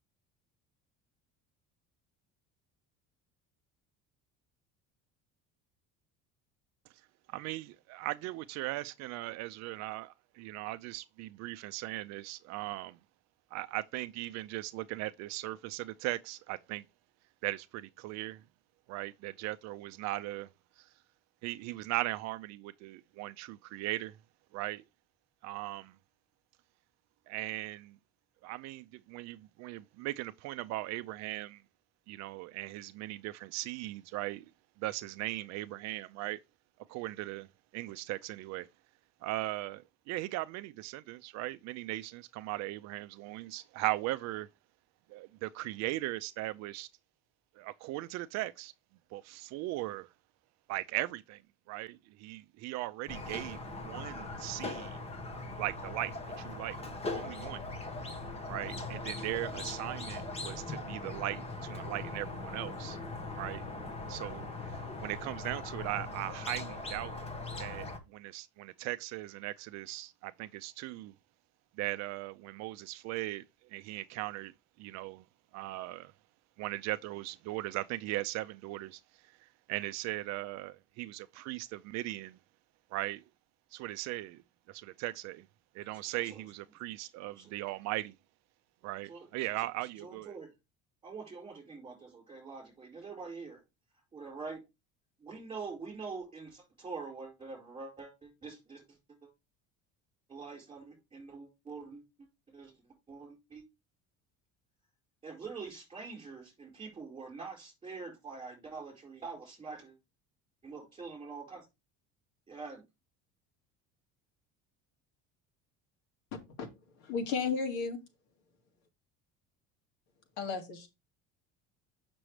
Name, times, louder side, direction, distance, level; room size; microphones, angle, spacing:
voice 1, 7.3-13.0 13.5-16.8 17.4-18.4 18.9-20.5 20.8-20.9 21.4-24.2 24.5-24.8 25.4-26.0 27.3-28.0 28.4-31.6 32.1-34.5 34.8-36.4 36.9-37.5 37.7-38.7 39.2-44.5 45.1-46.9 47.6-48.7 49.1-50.1 50.7-51.4 51.7-55.0 55.6-56.8 57.1-57.6 58.5-63.0 63.3-63.7 64.1-67.2 67.6-71.1 71.8-73.4 73.7-74.5 74.8-75.2 75.5-76.1 76.6-82.4 82.9-83.2 83.7-84.4 84.7-85.5 85.7-88.1 88.8-90.3, right 18 dB, 60° right, 0.5 m, -38 dB
Squeak, 53.1-68.0, left 2 dB, 20° left, 1.2 m, -40 dB
voice 2, 85.9-86.4 87.0-87.1 87.3-87.5 89.1-89.6 90.0-90.5 91.0-93.6 94.1-94.6 95.2-99.3 100.3-102.0 102.5-103.6 105.2-106.4 106.8-109.9 110.6-111.7 112.5-112.8, right 4 dB, 15° right, 4.5 m, -45 dB
voice 3, 117.0-118.0 120.4-120.9, left 5 dB, 75° left, 2.1 m, -33 dB
7.5 x 6.0 x 3.3 m
cardioid pair, 155°, 30 cm